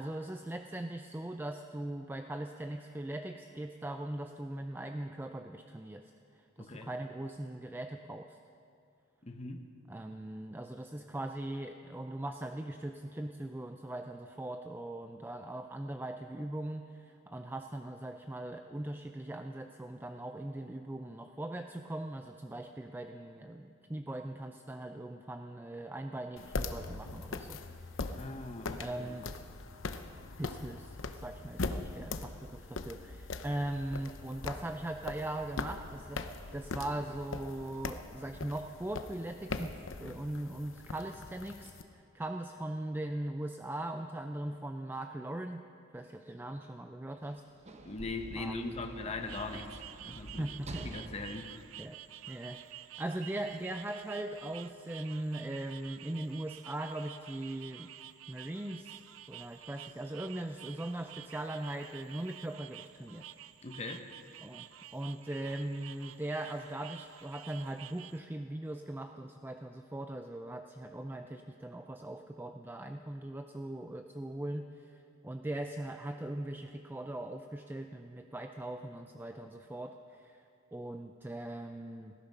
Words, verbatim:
Also es ist letztendlich so, dass du bei Calisthenics Freeletics geht es darum, dass du mit dem eigenen Körpergewicht trainierst. Dass okay. du keine großen Geräte brauchst. Mhm. Ähm, also das ist quasi, und du machst halt Liegestützen, Klimmzüge und so weiter und so fort und dann auch anderweitige Übungen und hast dann, sag ich mal, unterschiedliche Ansätze, um dann auch in den Übungen noch vorwärts zu kommen. Also zum Beispiel bei den äh, Kniebeugen kannst du dann halt irgendwann äh, einbeinige Kniebeugen machen oder so. Mhm. Ähm, Business, sag ich mal, ist der Fachbegriff dafür. Ähm, und das habe ich halt drei Jahre gemacht. Das, das war so, sag ich noch vor Freeletics und, und Calisthenics kam das von den U S A, unter anderem von Mark Lauren. Ich weiß nicht, ob du den Namen schon mal gehört hast. Nee, den Namen sagt mir leider gar nichts. ja, ja. Also der, der hat halt aus ähm, in den U S A, glaube ich, die Marines, oder ich weiß nicht, also irgendeine Sonderspezialeinheit nur mit Körpergewicht trainiert. Okay. Und ähm, der, also dadurch hat dann halt ein Buch geschrieben, Videos gemacht und so weiter und so fort, also hat sich halt online-technisch dann auch was aufgebaut, um da Einkommen drüber zu, äh, zu holen. Und der ist, hat da irgendwelche Rekorde aufgestellt mit, mit Weitauchen und so weiter und so fort. Und ähm,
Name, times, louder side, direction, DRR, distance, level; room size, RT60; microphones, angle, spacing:
voice 1, 0.0-6.1 6.6-8.4 9.9-27.6 28.0-28.3 28.8-29.3 30.4-36.3 36.5-41.7 42.1-45.6 45.9-47.4 48.4-48.8 50.1-51.1 51.8-52.0 52.3-52.6 53.0-57.9 58.3-59.0 59.3-63.3 64.4-64.7 64.9-74.9 75.2-80.4 80.7-82.1, right 1 dB, 10° right, 6 dB, 0.4 m, -40 dB
voice 2, 6.6-6.9 9.2-9.6 28.1-29.1 47.8-50.5 50.8-51.5 63.6-64.0, left 3 dB, 30° left, 5 dB, 0.9 m, -40 dB
sound 1, 26.4-41.8, left 3 dB, 70° left, 0.8 m, -41 dB
Sliding door / Slam, 47.2-52.6 53.5-53.6, right 1 dB, 35° right, 1.0 m, -48 dB
sound 2, 49.3-68.2, right 12 dB, 80° right, 0.5 m, -50 dB
18.0 x 14.5 x 5.4 m, 2.5 s
head